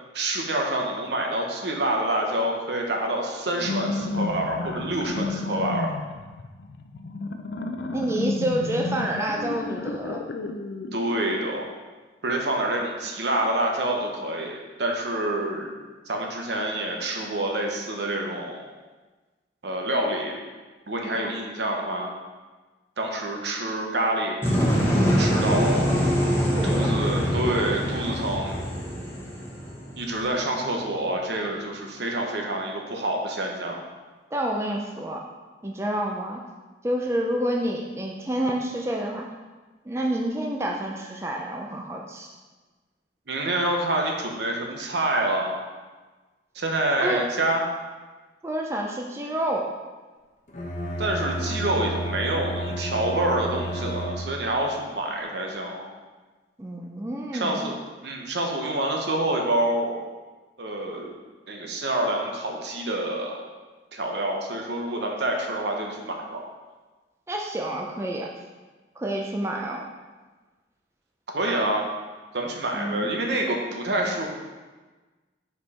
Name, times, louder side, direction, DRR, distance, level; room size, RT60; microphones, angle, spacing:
voice 1, 0.1-5.9 10.9-11.7 12.2-15.7 16.1-18.6 19.6-20.3 20.9-22.1 23.0-24.4 25.2-25.9 26.6-28.5 30.0-33.8 43.3-45.6 46.5-47.6 51.0-55.8 57.3-57.8 58.0-60.0 60.6-61.1 61.5-63.4 63.9-66.5 71.3-71.9 72.3-74.3, right 1 dB, 70° right, 1 dB, 0.9 m, -27 dB
sound 1, 3.5-11.3, left 3 dB, 65° left, 0.4 m, -32 dB
voice 2, 7.9-10.2 21.0-21.3 26.6-26.9 34.3-35.2 35.6-36.4 36.8-39.3 39.9-42.3 47.0-47.2 48.4-49.7 56.6-57.7 67.3-68.3 69.0-69.9 72.7-73.1, right 1 dB, 15° right, 0 dB, 0.4 m, -28 dB
sound 2, 24.4-30.3, equal, 15° left, 0.9 m, -24 dB
Bowed string instrument, 50.5-54.6, equal, 45° left, 0.9 m, -31 dB
5.2 x 4.5 x 4.1 m, 1.3 s
head